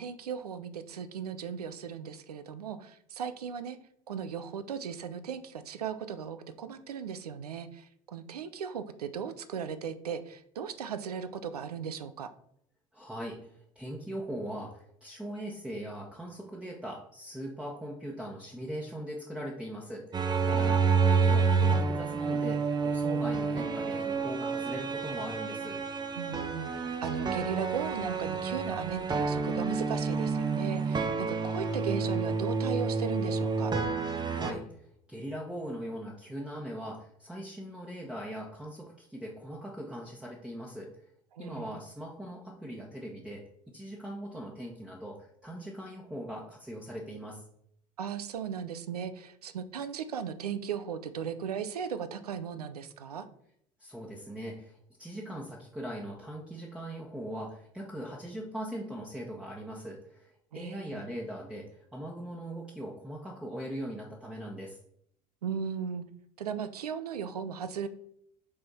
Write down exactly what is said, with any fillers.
天気予報を見て通勤の準備をするんですけれども、最近はね、この予報と実際の天気が違うことが多くて困ってるんですよね。この天気予報ってどう作られていて、どうして外れることがあるんでしょうか？はい。天気予報は気象衛星や観測データ、スーパーコンピューターのシミュレーションで作られています。ただ、天気のことが複雑なので、予想外の変化で予報が外れることもあるんです。うーん、あのゲリラ豪雨なんかの急な雨って予測が難しいですよね。なんかこういった現象にはどう対応してるんでしょうか？はい。ゲリラ豪雨のような急な雨は、最新のレーダーや観測機器で細かく監視されています。今はスマホのアプリやテレビでいちじかんごとの天気など短時間予報が活用されています。ああ、そうなんですね。その短時間の天気予報ってどれくらい精度が高いものなんですか？そうですね。いちじかん先くらいの短期時間予報は約はちじゅっパーセントの精度があります。エーアイ やレーダーで雨雲の動きを細かく追えるようになったためなんです。うーん、ただまあ気温の予報も外れ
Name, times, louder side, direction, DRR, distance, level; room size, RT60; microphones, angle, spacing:
voice 1, 0.0-3.8 4.1-12.3 20.5-21.0 26.2-33.7 41.3-41.8 48.0-53.3 60.5-61.1 65.4-66.0 66.4-67.9, right 7 dB, 80° right, 12 dB, 0.5 m, -37 dB
voice 2, 12.9-25.8 34.3-34.8 35.1-40.9 41.4-43.4 43.7-47.4 53.8-64.8, equal, 5° right, -3 dB, 1.1 m, -40 dB
sound 1, 20.1-34.5, right 5 dB, 20° right, 0.7 m, -29 dB
6.6 x 3.5 x 4.1 m, 0.70 s
figure-of-eight pair, 65°, 20 cm